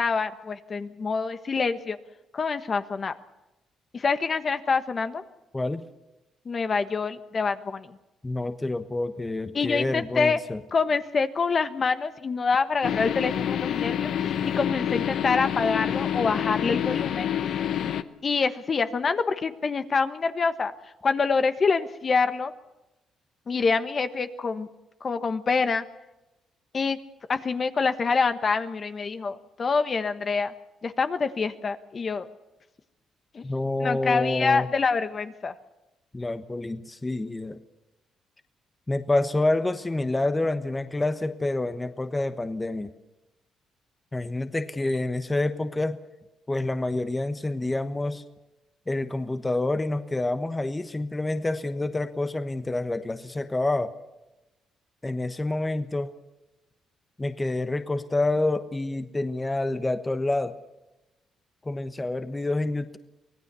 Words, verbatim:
estaba puesto en modo de silencio, comenzó a sonar. ¿Y sabes qué canción estaba sonando? ¿Cuál? Nueva York de Bad Bunny. No te lo puedo creer. Y yo intenté, comencé con las manos y no daba para agarrar el teléfono con los nervios y comencé a intentar apagarlo o bajarle el volumen. Y eso seguía sonando porque tenía, estaba muy nerviosa. Cuando logré silenciarlo, miré a mi jefe con, como con pena y así me, con la ceja levantada me miró y me dijo, todo bien, Andrea, ya estamos de fiesta. Y yo no, no cabía de la vergüenza. La policía. Me pasó algo similar durante una clase, pero en época de pandemia. Imagínate que en esa época, pues la mayoría encendíamos el computador y nos quedábamos ahí simplemente haciendo otra cosa mientras la clase se acababa. En ese momento me quedé recostado y tenía al gato al lado. Comencé a ver videos en YouTube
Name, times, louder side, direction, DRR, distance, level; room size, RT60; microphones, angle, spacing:
voice 1, 0.0-2.0 2.3-3.1 3.9-5.2 6.4-8.0 9.5-10.4 10.7-17.3 18.2-20.7 21.0-22.5 23.5-24.7 25.0-25.8 26.7-27.0 27.3-30.5 30.8-32.3 33.3-33.5 33.8-35.5, left 4 dB, 40° left, 10 dB, 1.3 m, -26 dB
voice 2, 5.5-5.8 8.2-10.6 33.4-34.7 36.1-37.6 38.9-42.9 44.1-46.0 46.5-48.2 48.9-53.9 55.0-56.1 57.2-60.6 61.6-63.0, left 2 dB, 15° left, 10 dB, 1.1 m, -28 dB
sound 1, 12.8-18.0, left 9 dB, 70° left, 1.0 m, -27 dB
24.5 x 17.5 x 6.9 m, 0.97 s
cardioid pair, 90°, 0 cm